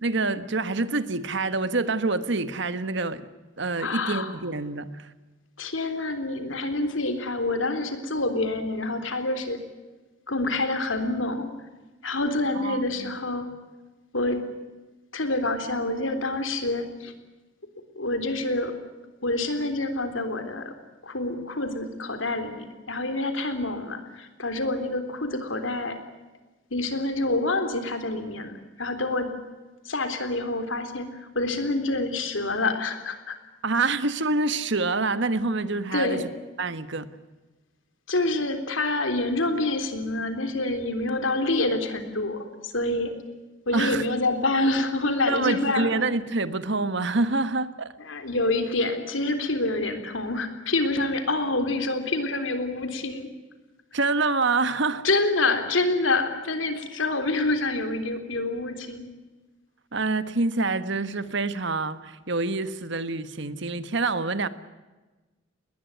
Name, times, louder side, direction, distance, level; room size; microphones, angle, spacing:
voice 1, 0.0-3.3 3.6-5.1 12.5-13.2 33.6-36.2 36.6-37.1 43.7-44.0 45.3-47.9 53.9-55.0 59.9-64.5, right 3 dB, 65° right, 1.4 m, -26 dB
voice 2, 3.8-4.3 5.6-9.6 10.3-11.5 12.0-13.5 14.1-14.4 15.1-17.1 18.0-18.7 19.2-20.7 21.0-26.0 26.7-29.3 29.8-33.4 35.9-36.3 38.1-43.1 43.7-46.0 48.0-53.3 55.0-59.1, left 2 dB, 75° left, 3.5 m, -27 dB
21.0 x 20.0 x 9.4 m
head